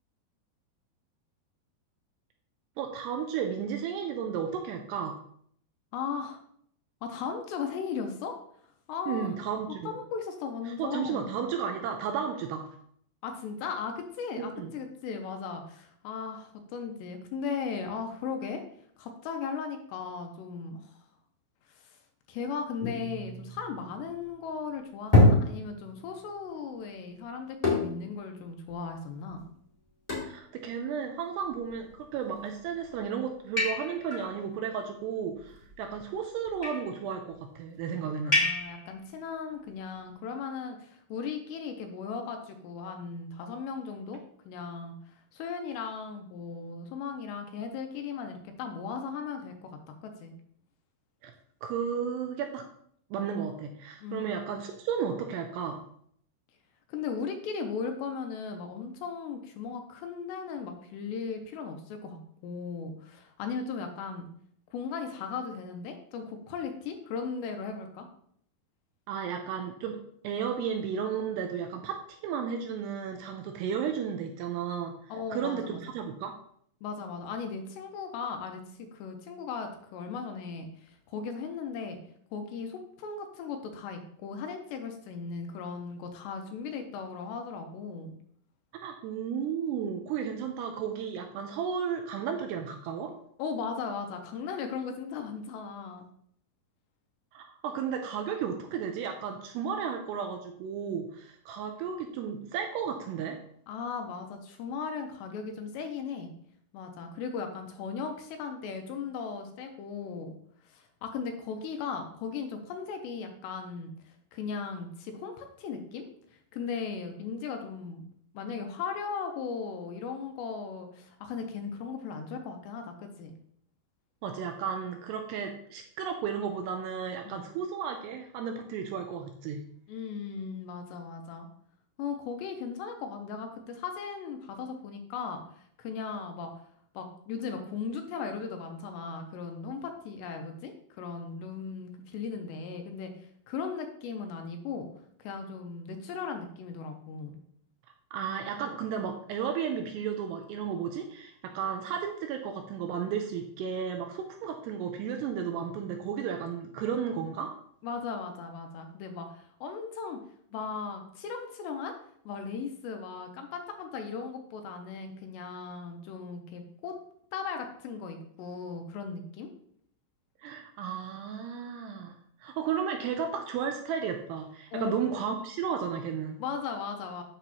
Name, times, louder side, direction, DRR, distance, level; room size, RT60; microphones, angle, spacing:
voice 1, 2.8-5.2 9.1-9.9 10.8-12.7 14.4-14.7 30.2-38.4 51.2-51.3 51.6-52.6 53.1-55.8 69.1-70.0 70.2-76.3 88.7-93.1 97.3-103.4 124.2-129.6 148.1-157.5 170.4-176.4, right 7 dB, 80° right, 5 dB, 2.5 m, -33 dB
voice 2, 5.9-6.4 7.0-8.4 8.9-9.3 9.8-11.3 13.2-18.6 19.0-20.9 21.7-22.0 22.3-29.4 38.2-50.3 54.0-54.3 56.9-64.3 64.7-68.1 75.1-75.8 76.8-82.0 82.3-88.1 93.4-96.1 103.7-106.3 106.7-110.3 110.7-113.9 114.3-116.1 116.5-118.0 118.3-123.3 127.3-127.4 129.9-131.5 132.0-135.4 135.8-136.5 136.9-143.1 143.5-144.9 145.2-147.4 157.8-160.2 160.5-161.9 162.3-167.0 167.3-169.5 174.7-175.0 176.4-177.2, left 5 dB, 85° left, 5 dB, 2.8 m, -37 dB
sound 1, 22.8-24.2 25.1-26.1 27.6-28.2 28.7-28.8 29.3-29.4 30.1-30.5 31.6-32.0 32.7-33.0 33.6-34.3 35.4-36.0 36.5-36.9 38.3-38.9, left 2 dB, 20° left, 0.9 m, -26 dB
8.2 x 6.8 x 3.0 m, 0.65 s
omnidirectional pair, 5.2 m